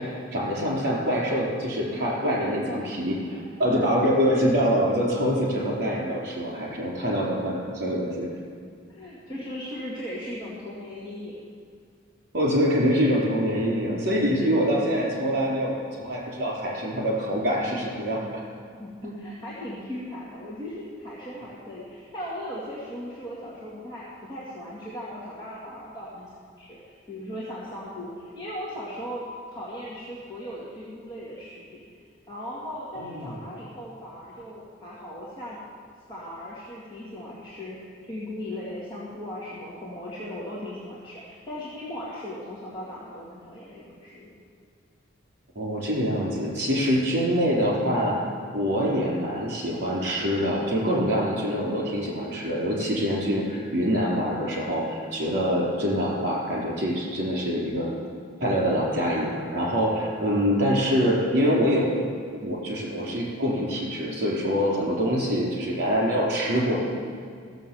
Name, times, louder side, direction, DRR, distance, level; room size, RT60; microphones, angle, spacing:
voice 1, 0.0-8.3 12.3-18.2 19.0-19.1 33.0-33.4 45.6-48.2 48.5-57.9 58.4-62.0 62.4-66.8, equal, 55° right, -4 dB, 4.0 m, -25 dB
voice 2, 2.0-2.8 3.3-3.5 3.7-4.1 8.9-11.4 18.8-18.9 19.2-26.3 26.6-29.2 29.5-31.8 32.3-35.6 36.1-44.3, equal, 25° left, -8 dB, 2.1 m, -38 dB
14.5 x 7.4 x 7.1 m, 2.2 s
head